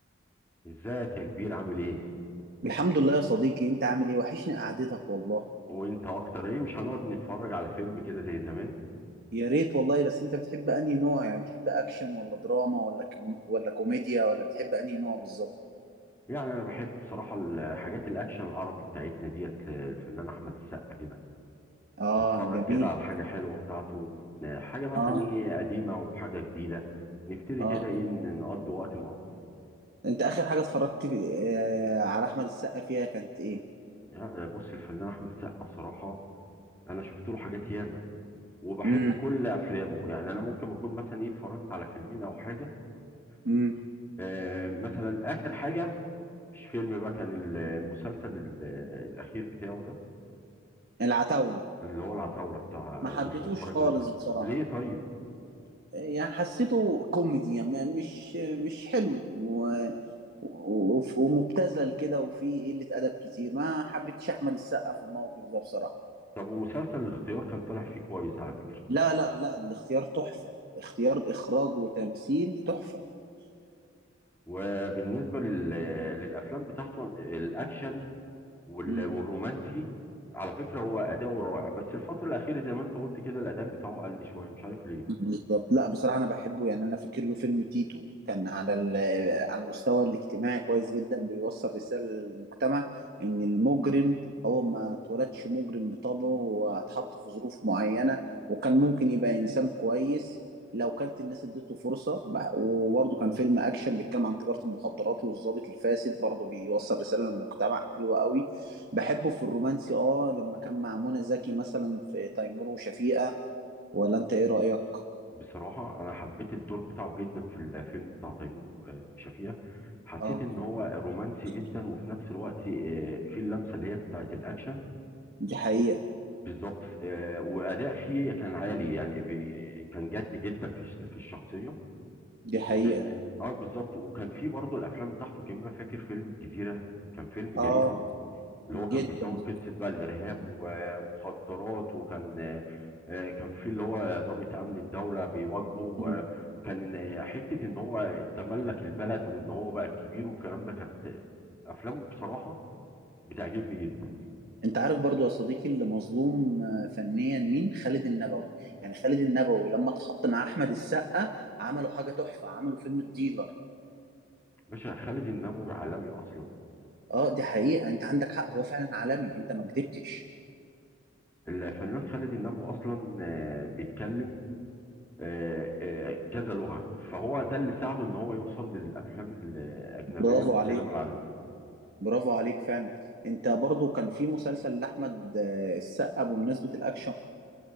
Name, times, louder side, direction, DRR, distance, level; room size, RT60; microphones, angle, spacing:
voice 1, 0.6-2.1 5.7-8.7 16.3-21.2 22.3-26.8 27.3-29.3 34.1-36.2 36.8-38.0 38.6-42.7 44.2-46.0 46.5-50.0 51.8-53.9 54.4-55.0 66.4-68.8 74.5-78.0 78.7-79.9 80.3-85.0 115.3-119.8 120.1-124.8 126.4-131.7 132.7-136.8 137.1-138.0 138.7-146.2 146.6-151.2 151.6-152.5 153.2-154.1 164.7-166.4 171.5-174.4 175.2-181.3, equal, 10° left, 0 dB, 3.3 m, -36 dB
voice 2, 2.6-5.4 9.3-15.5 22.0-22.9 24.9-25.2 27.6-27.8 30.0-33.6 38.8-39.1 43.4-43.8 51.0-51.6 53.0-54.5 55.9-60.0 60.5-65.9 68.9-70.4 70.7-72.9 78.9-79.1 85.1-92.9 93.2-98.2 98.5-100.4 100.7-113.3 113.9-114.8 120.2-120.4 125.4-126.0 132.4-133.0 137.6-137.9 138.7-139.4 146.0-146.2 154.6-161.3 161.6-163.5 167.1-170.2 180.2-180.8 182.0-182.9 183.2-187.1, right 2 dB, 55° right, 3 dB, 1.2 m, -29 dB
29.0 x 23.0 x 7.9 m, 2.5 s
head